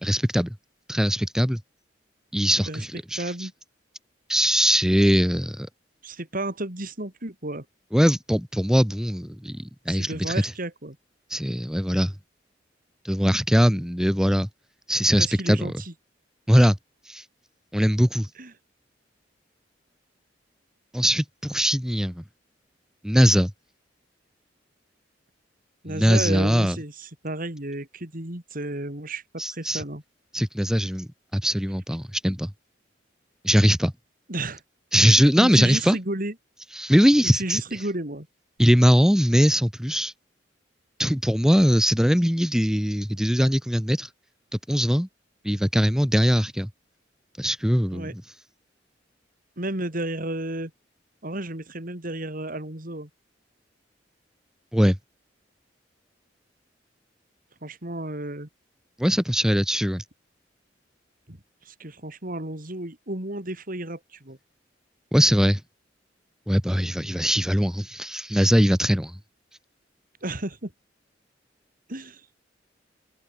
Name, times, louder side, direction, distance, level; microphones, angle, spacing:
voice 1, 0.0-0.5 0.9-1.6 2.3-3.2 4.3-5.7 7.9-10.3 11.3-12.1 13.0-14.5 14.9-15.7 16.5-16.8 17.1-17.2 17.7-18.3 20.9-22.2 23.0-23.5 25.9-26.8 29.4-29.8 30.3-32.5 33.4-33.9 34.9-36.0 36.8-37.6 38.6-40.1 41.0-44.1 44.7-45.1 45.4-46.7 47.4-48.2 54.7-55.0 59.0-60.0 65.1-65.6 66.5-69.1, equal, 5° right, 3.0 m, -21 dB
voice 2, 3.1-3.5 6.0-7.6 9.9-11.0 15.2-15.9 18.4-18.5 25.8-30.0 34.3-34.6 35.0-36.3 37.2-38.3 47.9-48.1 49.6-50.7 51.2-53.1 57.6-58.5 61.3-61.4 61.7-64.4 70.2-70.7 71.9-72.2, right 1 dB, 50° right, 3.9 m, -32 dB
head